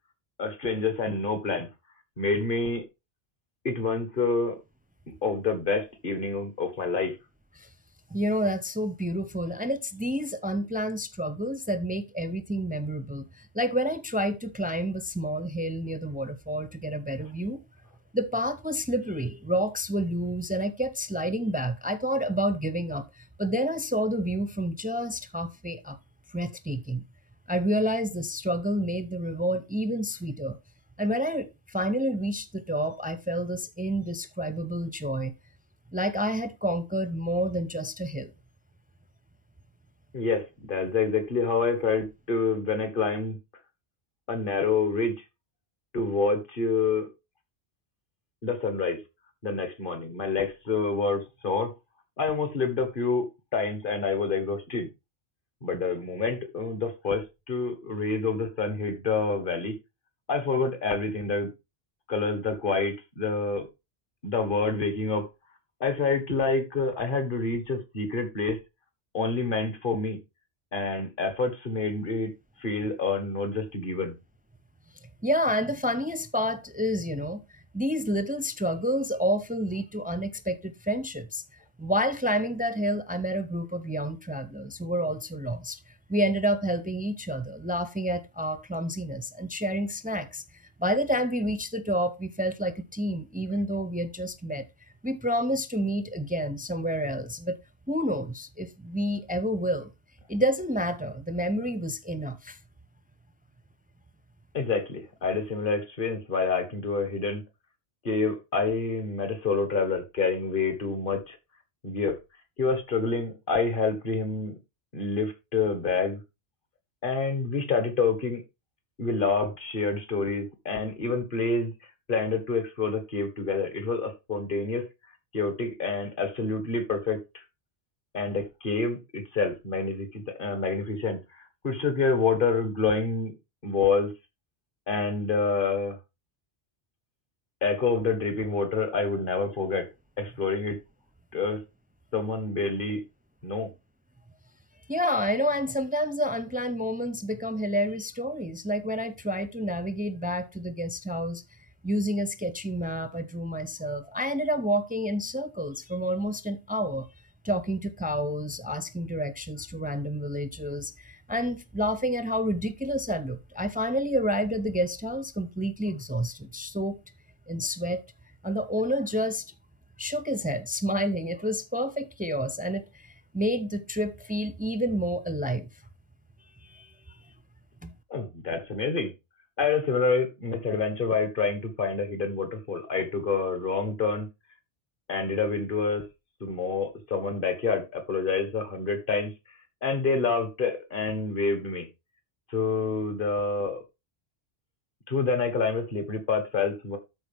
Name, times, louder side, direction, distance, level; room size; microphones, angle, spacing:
voice 1, 0.4-1.7 2.2-2.8 3.7-4.6 5.2-7.1 40.1-43.4 44.3-45.2 45.9-47.1 48.4-49.0 49.4-51.7 52.2-54.9 55.6-59.8 60.3-61.5 62.1-63.7 64.2-65.3 65.8-68.6 69.1-70.2 70.7-72.3 72.6-74.2 104.5-107.4 108.0-111.4 111.8-112.2 112.6-114.6 114.9-116.2 117.0-118.4 119.0-121.7 122.1-124.8 125.3-127.4 128.1-133.3 133.6-134.1 134.9-136.0 137.6-139.9 140.2-140.8 141.3-141.6 142.1-143.0 143.4-143.7 178.1-179.1 179.6-184.3 185.1-186.0 186.4-189.3 189.8-191.9 192.5-193.8 195.1-197.0, left 4 dB, 55° left, 1.8 m, -27 dB
voice 2, 8.1-17.6 18.1-26.0 26.3-27.0 27.5-30.6 31.0-35.3 35.9-38.3 75.2-77.4 77.7-81.4 81.8-85.8 86.1-90.4 90.8-94.7 95.0-97.6 97.9-99.9 100.3-102.6 144.9-151.4 151.8-157.1 157.4-167.0 167.5-168.0 168.4-169.5 170.0-175.7 176.7-176.9 177.8-177.9, equal, 10° right, 0.5 m, -29 dB
13.0 x 4.6 x 3.5 m
omnidirectional pair, 1.1 m